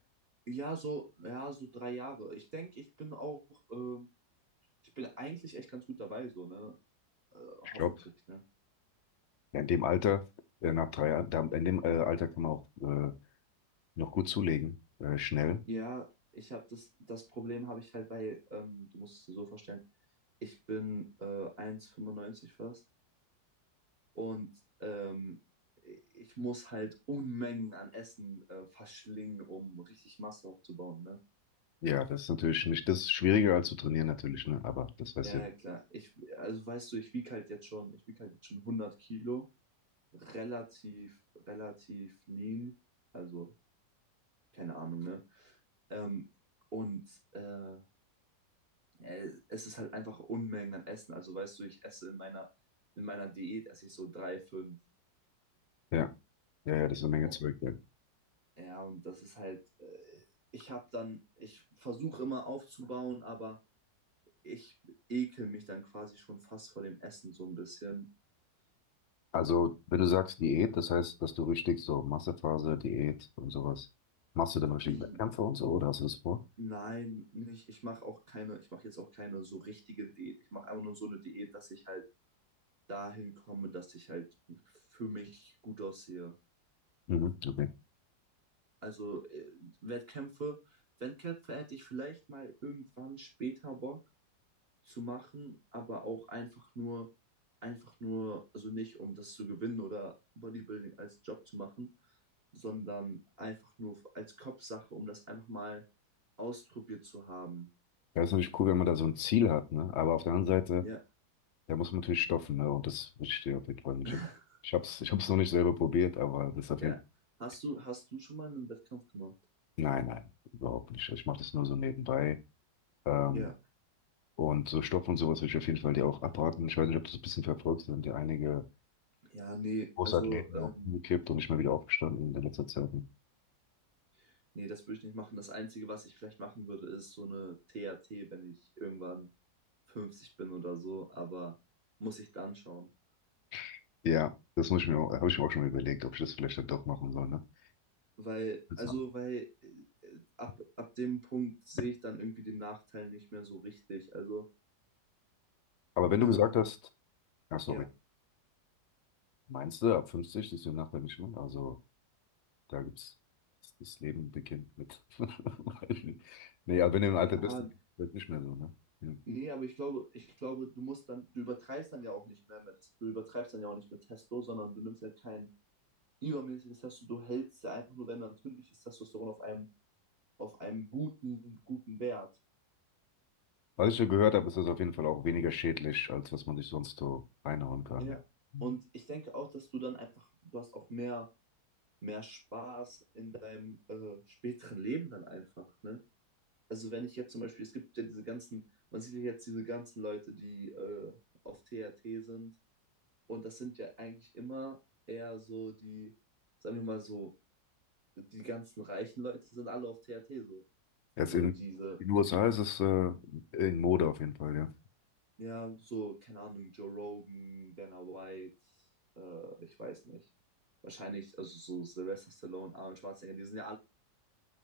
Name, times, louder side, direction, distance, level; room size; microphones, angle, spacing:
voice 1, 0.5-4.1 5.0-6.7 7.3-7.8 8.3-8.4 15.7-16.1 16.3-19.8 20.4-22.8 24.1-24.5 24.8-25.4 25.8-31.2 35.2-39.5 40.1-41.2 41.5-42.7 43.1-43.5 44.5-45.6 45.9-46.2 46.7-47.8 49.0-52.5 53.0-54.8 57.2-57.3 58.6-60.2 60.5-63.6 64.4-64.7 65.1-68.1 74.9-75.2 76.6-82.0 82.9-84.6 84.9-86.3 88.8-94.0 94.8-97.1 97.6-101.9 102.5-105.8 106.4-107.7 110.8-111.0 114.0-114.4 116.8-117.0 117.4-119.3 123.3-123.5 129.3-130.9 134.2-139.3 139.9-141.5 142.0-142.9 148.2-150.5 150.8-154.4 156.2-156.6 157.7-157.9 167.2-167.7 169.3-172.7 173.0-175.5 176.2-179.7 180.4-182.3 188.0-188.2 188.6-190.3 190.5-191.3 192.0-196.0 196.7-198.6 198.9-201.1 201.4-202.5 203.3-204.8 205.1-206.1 206.6-207.3 208.2-210.6 211.3-212.0 215.4-218.5 219.2-220.2 220.8-223.8, right 2 dB, 35° right, 1.4 m, -42 dB
voice 2, 9.5-10.2 10.6-13.1 14.0-14.7 15.0-15.6 31.8-35.4 55.9-56.1 56.7-57.8 69.3-73.9 74.4-76.4 87.1-87.7 108.2-110.8 111.7-114.2 114.6-116.9 119.8-120.2 120.6-122.4 123.1-123.5 124.4-128.6 130.0-133.0 143.5-143.8 144.0-144.3 144.6-147.4 156.0-156.8 157.5-157.8 159.5-161.8 162.7-163.1 163.8-167.5 168.0-168.7 169.0-169.2 183.8-187.2 187.4-188.1 188.5-188.7 211.2-211.5 212.0-214.7, left 9 dB, 70° left, 0.6 m, -31 dB
7.8 x 5.4 x 3.1 m
omnidirectional pair, 1.9 m